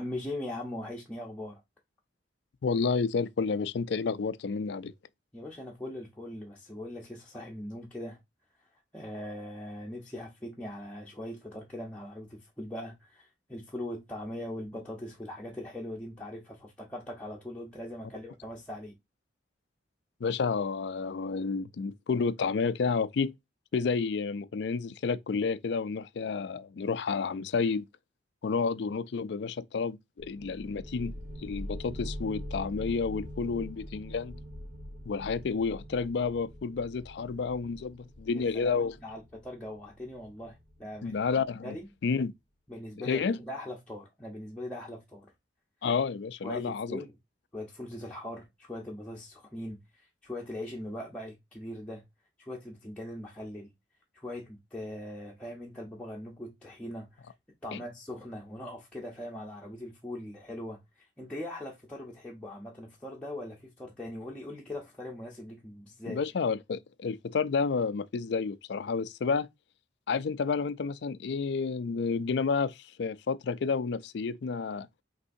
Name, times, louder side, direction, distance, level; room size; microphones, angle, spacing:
voice 1, 0.0-1.6 5.3-8.2 8.9-19.0 38.3-41.2 41.6-41.9 42.7-45.3 46.4-47.1 47.5-52.0 52.4-53.7 54.1-57.3 57.6-66.2, left 1 dB, 5° left, 0.8 m, -41 dB
voice 2, 2.6-4.9 20.2-23.3 23.7-27.8 28.4-31.1 31.4-34.4 35.1-38.9 41.0-41.7 42.0-42.3 43.0-43.4 45.8-47.0 57.7-57.8 66.1-69.5 70.1-74.9, left 5 dB, 65° left, 0.4 m, -30 dB
sound 1, 30.2-41.6, equal, 65° right, 1.2 m, -44 dB
5.5 x 3.3 x 2.6 m
head